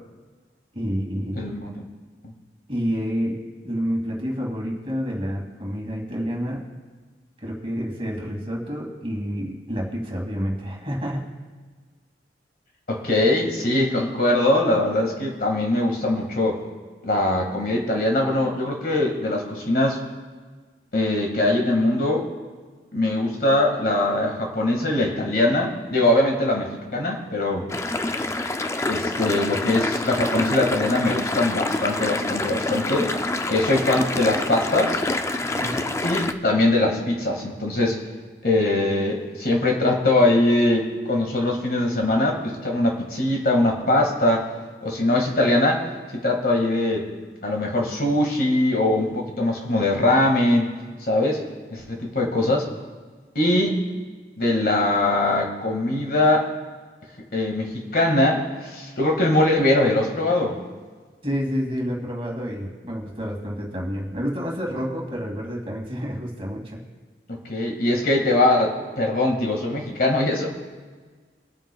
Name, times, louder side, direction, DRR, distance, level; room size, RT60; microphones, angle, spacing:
voice 1, 0.7-1.4 2.7-3.4 3.6-6.6 7.4-11.3 35.4-35.8 61.2-66.8, equal, 30° right, -1 dB, 2.3 m, -29 dB
voice 2, 1.4-1.7 12.9-16.6 17.0-20.0 20.9-22.3 22.9-27.7 28.8-33.1 33.5-35.0 36.0-38.0 38.4-44.5 44.8-45.8 46.1-47.1 47.4-50.7 51.1-51.4 51.7-52.7 53.4-53.8 54.4-56.5 57.3-60.6 67.5-70.5, left 1 dB, 55° left, 1 dB, 1.9 m, -22 dB
sound 1, 27.7-36.3, left 2 dB, 15° left, 0.4 m, -27 dB
26.5 x 9.0 x 2.3 m, 1.5 s
head